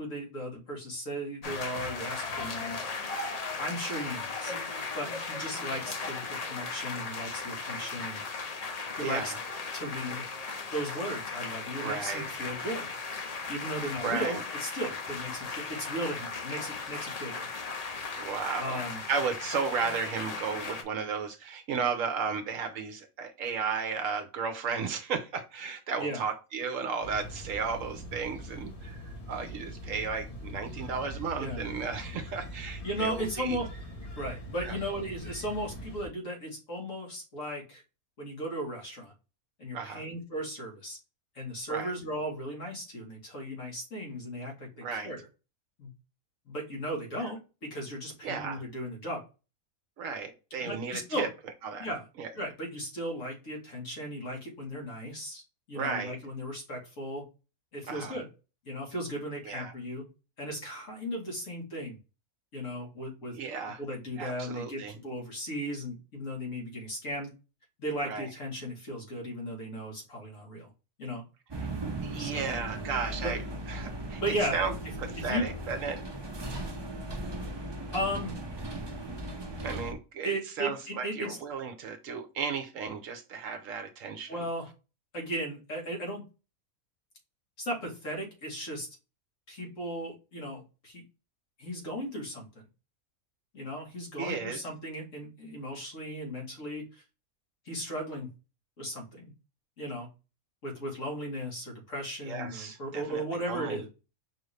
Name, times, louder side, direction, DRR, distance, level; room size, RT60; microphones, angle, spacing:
voice 1, 0.0-2.8 3.6-4.5 4.9-8.2 8.9-9.3 9.7-10.3 10.7-12.9 13.5-17.5 18.6-19.0 26.0-26.2 31.4-31.6 32.8-33.7 34.2-37.8 38.2-39.1 39.6-41.0 41.4-45.3 45.8-45.9 46.5-49.2 50.6-51.3 51.8-52.0 52.3-55.4 55.7-57.3 57.7-58.3 58.7-60.1 60.4-62.0 62.5-63.4 63.8-67.3 67.8-70.7 71.0-71.2 72.2-72.6 73.2-73.3 74.2-74.6 75.2-75.5 77.9-78.3 80.2-81.4 84.3-84.7 85.1-86.2 87.6-88.9 89.5-91.0 91.6-92.5 93.5-97.0 97.7-98.3 98.8-99.3 99.8-100.1 100.6-103.9, equal, 60° left, -1 dB, 1.9 m, -36 dB
sound 1, 1.4-20.8, left 4 dB, 45° left, 0.5 m, -37 dB
voice 2, 9.0-9.4 11.8-12.3 14.0-14.4 18.2-18.8 19.1-33.6 34.6-34.8 39.7-40.0 41.7-41.9 44.8-45.1 47.2-47.3 48.2-48.6 50.0-51.3 51.6-51.9 52.2-52.3 55.7-56.1 57.9-58.2 59.4-59.7 63.3-63.8 64.2-64.9 68.1-68.3 71.6-71.7 72.0-74.2 74.5-74.7 75.0-76.0 79.6-84.5 94.2-94.6 102.2-103.8, right 5 dB, 65° right, 7 dB, 1.0 m, -34 dB
sound 2, 27.0-36.1, equal, 25° left, 1.2 m, -42 dB
Bus Arrive Suburban Street Get On Doors Close Pull Away, 71.5-79.9, right 1 dB, 35° right, 0.4 m, -37 dB
5.4 x 2.6 x 3.2 m, 0.31 s
omnidirectional pair, 1.5 m